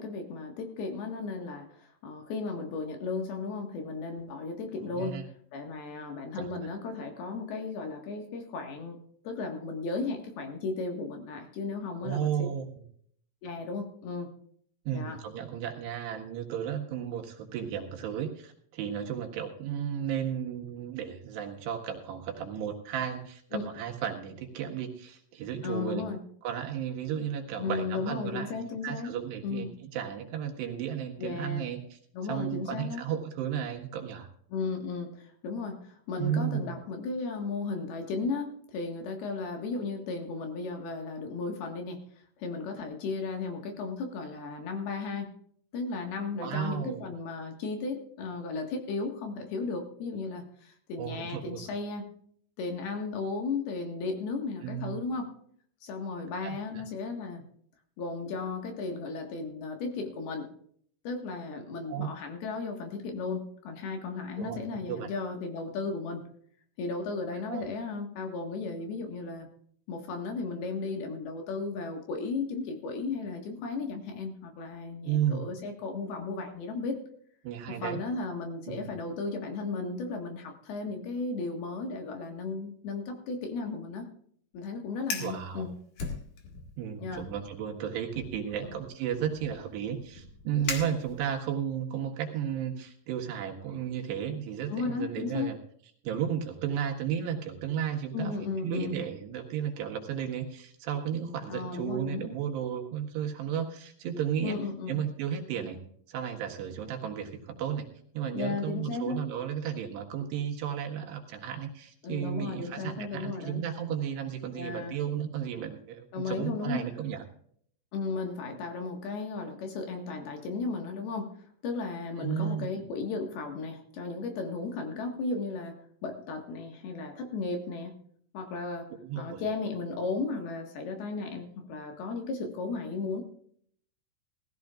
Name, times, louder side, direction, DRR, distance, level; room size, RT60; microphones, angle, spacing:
voice 1, 0.0-9.0 9.3-12.5 13.4-14.3 14.9-15.2 23.5-23.6 25.6-26.2 27.6-29.1 29.4-29.7 31.2-31.7 32.1-33.0 34.5-42.0 42.4-45.3 45.7-52.0 52.6-55.3 55.8-57.4 58.0-60.5 61.1-66.2 66.8-69.5 69.9-77.0 77.7-84.1 84.5-85.7 87.0-87.2 94.7-95.5 98.1-99.0 101.5-102.3 104.4-105.0 108.3-109.2 112.0-113.6 114.5-115.0 116.1-116.8 117.9-121.3 121.6-125.8 126.0-127.9 128.3-128.9 129.2-133.2, left 4 dB, 70° left, 3 dB, 3.6 m, -35 dB
voice 2, 4.8-5.3 6.3-6.5 12.0-12.7 14.9-26.0 26.4-32.0 32.3-34.3 36.2-36.8 46.4-47.0 51.0-51.7 54.6-55.0 56.4-56.8 61.9-62.1 64.4-64.6 64.9-65.1 67.5-67.7 75.0-75.4 77.4-78.0 78.7-78.9 85.2-85.7 86.8-95.6 96.0-98.3 98.6-104.6 104.9-105.8 106.1-107.9 108.1-117.2 122.2-122.9 129.0-129.4, right 9 dB, 80° right, 2 dB, 3.7 m, -34 dB
Fire, 85.0-85.4 86.0-86.7 87.1-87.4 88.1-91.5, left 4 dB, 55° left, 3.1 m, -39 dB
19.5 x 14.5 x 2.5 m, 0.63 s
omnidirectional pair, 4.9 m